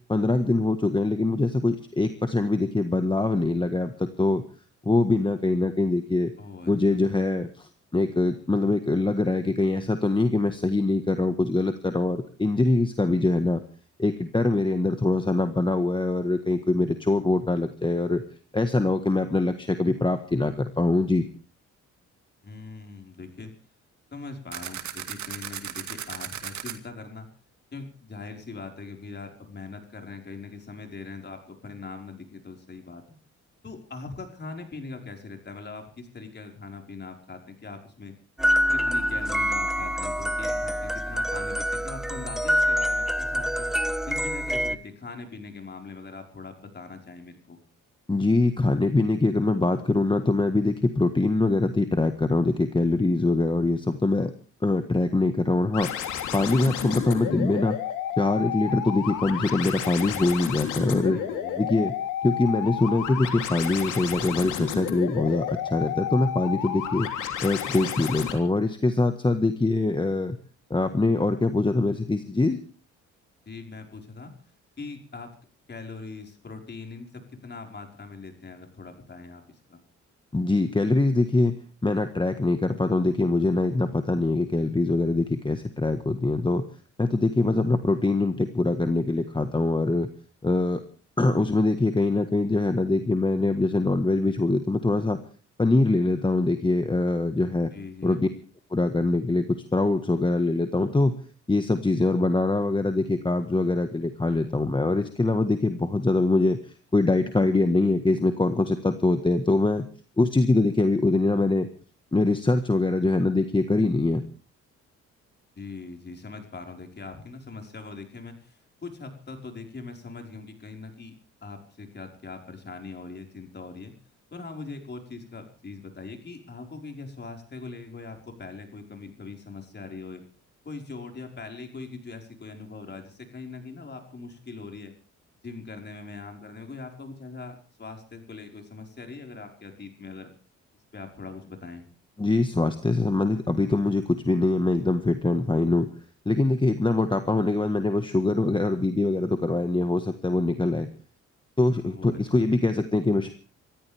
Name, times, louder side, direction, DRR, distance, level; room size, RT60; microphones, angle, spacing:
voice 1, 0.1-4.4 4.8-6.3 6.7-13.6 14.0-18.2 18.5-21.3 48.1-54.3 54.6-55.9 56.3-57.8 58.2-61.2 61.6-61.9 62.2-67.1 67.4-70.4 70.7-72.6 80.3-81.5 81.8-86.6 87.0-90.1 90.4-90.8 91.2-95.2 95.6-97.7 98.0-98.3 98.7-99.4 99.7-101.1 101.5-109.9 110.2-111.7 112.1-114.2 142.2-145.9 146.2-150.9 151.6-153.3, left 2 dB, 15° left, 8 dB, 1.5 m, -23 dB
voice 2, 6.4-7.0 22.4-23.5 24.1-27.3 27.7-33.2 33.6-38.1 38.7-43.7 44.1-47.6 61.0-61.7 73.5-74.3 74.8-75.3 75.7-79.8 97.7-98.2 115.6-121.1 121.4-123.9 124.3-130.2 130.6-134.9 135.4-140.3 140.9-141.8 151.8-152.5, left 4 dB, 35° left, 4 dB, 5.0 m, -41 dB
sound 1, 24.5-26.7, right 10 dB, 65° right, 2.3 m, -35 dB
sound 2, 38.4-44.8, equal, ahead, 0.8 m, -26 dB
sound 3, 55.7-68.3, left 9 dB, 90° left, 3.3 m, -31 dB
27.0 x 14.0 x 3.5 m, 0.39 s
cardioid pair, 90°, 30 cm